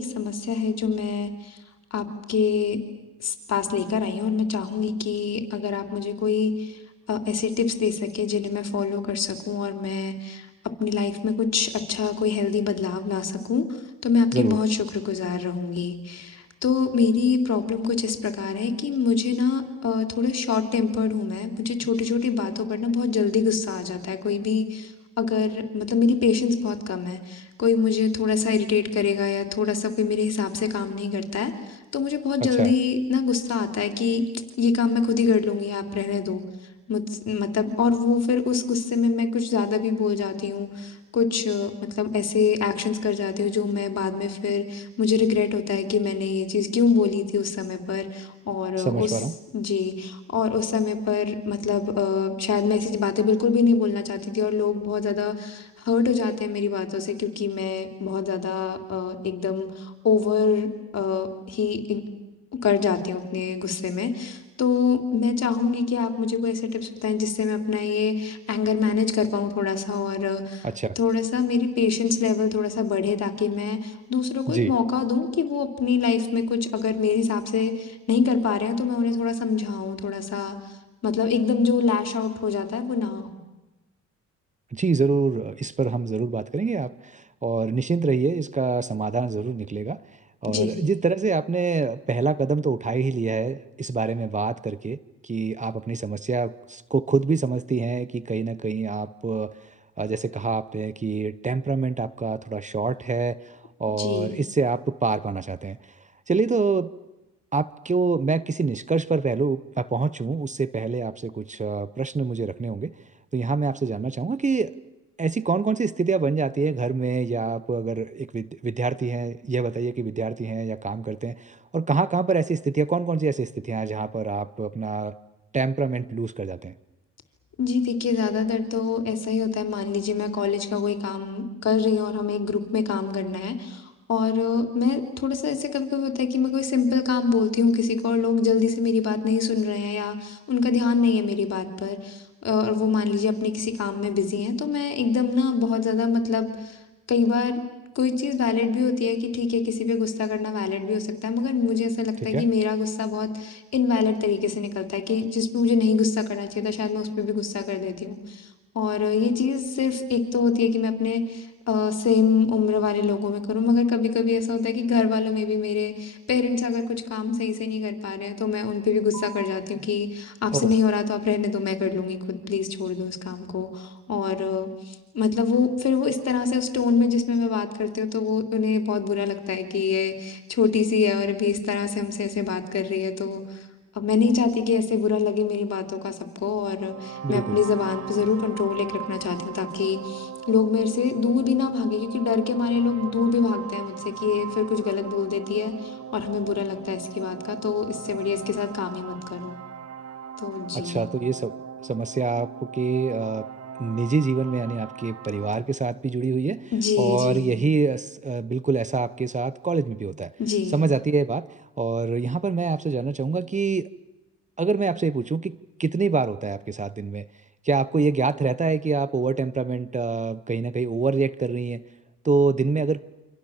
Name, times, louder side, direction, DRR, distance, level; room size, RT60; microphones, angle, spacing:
voice 1, 0.0-1.6 1.9-2.8 3.2-6.7 7.1-10.5 10.8-13.7 14.0-24.9 25.2-34.3 34.6-36.4 36.9-49.2 49.5-62.0 62.5-70.7 70.9-80.6 81.0-83.4 90.5-90.8 104.0-104.4 127.6-133.8 134.1-146.8 147.1-147.6 147.9-158.4 158.7-183.4 183.9-199.6 200.4-201.0 206.7-207.5 210.4-210.8, left 6 dB, 55° left, 6 dB, 3.4 m, -24 dB
voice 2, 32.4-32.7 48.8-49.3 70.6-71.0 74.5-74.7 84.7-90.0 90.4-95.0 95.2-99.5 100.0-105.8 106.3-106.9 107.5-112.9 113.3-114.7 115.2-125.1 125.5-126.7 152.3-152.5 170.5-170.7 187.2-187.6 200.7-201.6 201.8-203.5 203.8-206.7 207.0-210.3 210.7-211.5 211.8-213.9 214.6-217.3 217.6-221.8 222.2-223.0, right 4 dB, 25° right, 16 dB, 0.9 m, -25 dB
sound 1, 169.1-176.1, right 7 dB, 80° right, 5.6 m, -49 dB
sound 2, 186.8-205.6, right 9 dB, 60° right, 1.3 m, -38 dB
28.5 x 26.0 x 7.3 m, 1.0 s
cardioid pair, 90°, 30 cm